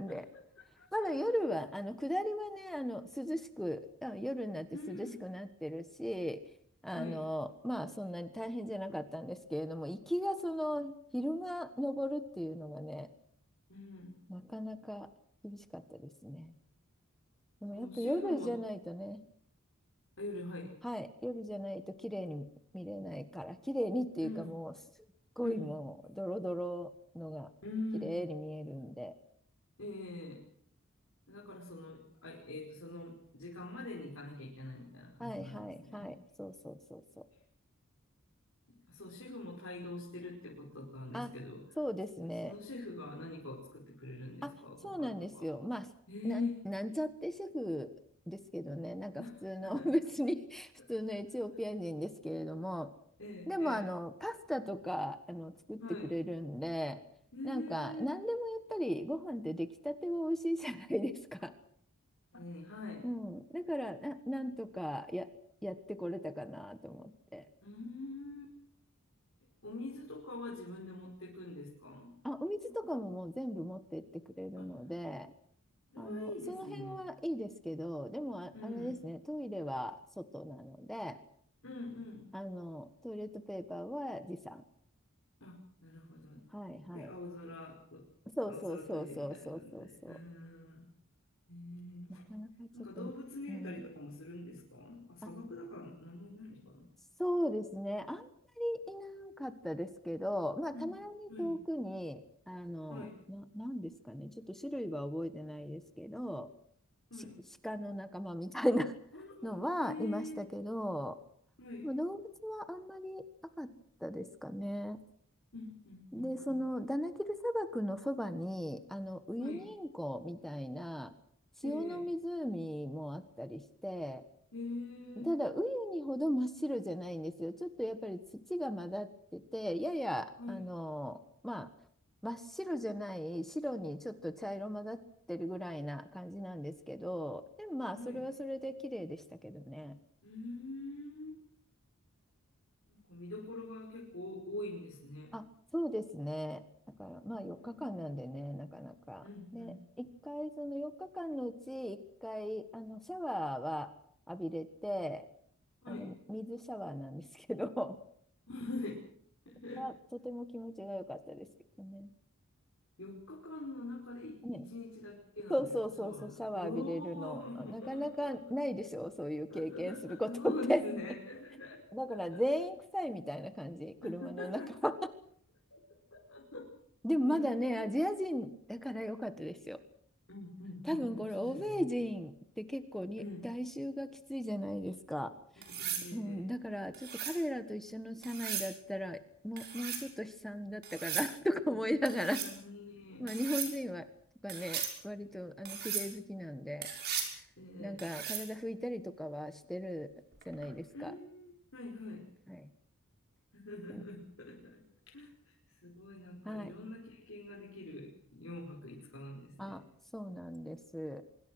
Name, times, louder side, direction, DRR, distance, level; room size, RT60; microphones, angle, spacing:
voice 1, 0.3-1.1 4.7-5.2 6.9-7.3 13.7-14.2 17.7-18.6 20.2-20.7 24.2-24.5 25.4-25.8 27.6-28.2 29.8-30.4 31.3-36.1 38.9-41.7 42.3-45.5 46.1-46.7 49.2-49.9 50.8-50.9 53.2-53.9 55.8-56.1 57.3-58.1 62.3-63.1 67.6-68.6 69.6-72.1 74.6-74.7 75.9-77.0 78.5-79.0 81.6-82.3 85.4-86.4 86.9-90.9 91.5-92.3 92.7-96.9 100.7-100.9 101.3-101.5 102.9-103.1 107.1-107.4 109.1-110.5 111.6-111.9 115.5-116.6 119.4-119.7 121.6-122.1 124.5-125.4 130.4-130.6 137.9-138.2 140.2-141.4 142.9-145.3 147.3-147.8 149.2-149.8 155.8-156.1 158.5-159.0 159.4-159.9 163.0-165.7 166.0-168.4 169.5-172.4 174.0-174.9 175.7-175.8 176.1-176.7 177.2-177.9 180.3-181.9 183.2-183.5 185.6-186.5 192.0-193.3 197.6-198.0 200.9-202.3 203.5-205.5 205.8-209.8, left 2 dB, 65° left, -3 dB, 5.3 m, -45 dB
voice 2, 0.9-6.4 6.8-13.1 14.3-15.1 15.4-16.5 17.6-19.2 20.8-22.5 22.7-24.7 25.4-25.8 26.2-26.9 27.1-27.5 28.0-29.1 35.2-37.0 41.1-41.3 41.8-42.5 44.4-44.5 44.8-45.9 46.2-47.9 48.3-49.1 49.4-52.9 53.5-57.0 57.4-61.5 63.0-65.3 65.6-67.4 72.2-74.0 74.4-75.3 76.0-81.2 82.3-84.6 86.5-87.1 88.4-90.2 92.1-92.7 93.0-93.1 93.5-93.9 95.2-95.3 97.2-98.3 98.6-102.2 102.5-106.5 107.6-108.9 109.4-111.1 111.8-113.2 113.6-113.7 114.0-115.0 116.1-121.1 121.6-124.2 125.3-128.2 128.5-131.2 131.4-131.7 132.2-135.0 135.3-139.9 145.3-145.4 145.7-146.6 147.0-149.2 149.5-153.9 154.3-155.2 155.9-157.2 157.5-158.0 159.8-159.9 160.2-161.4 161.8-162.1 164.4-164.6 165.5-167.4 167.7-170.8 171.9-174.9 177.0-179.8 180.9-182.3 182.6-185.3 186.1-189.2 189.4-192.4 193.2-194.0 194.4-196.9 197.8-200.1 200.5-201.1 203.9-204.0 206.5-206.7 209.6-209.8 210.1-211.2, equal, ahead, 9 dB, 1.3 m, -37 dB
sound 1, 185.6-186.1 186.9-187.4 188.2-188.7 189.6-190.1 190.8-191.3 192.1-192.5 193.3-193.7 194.5-195.0 195.7-196.1 196.8-197.3 198.0-198.5 200.4-200.7, right 8 dB, 50° right, 6.4 m, -37 dB
25.5 x 23.5 x 6.4 m, 0.63 s
head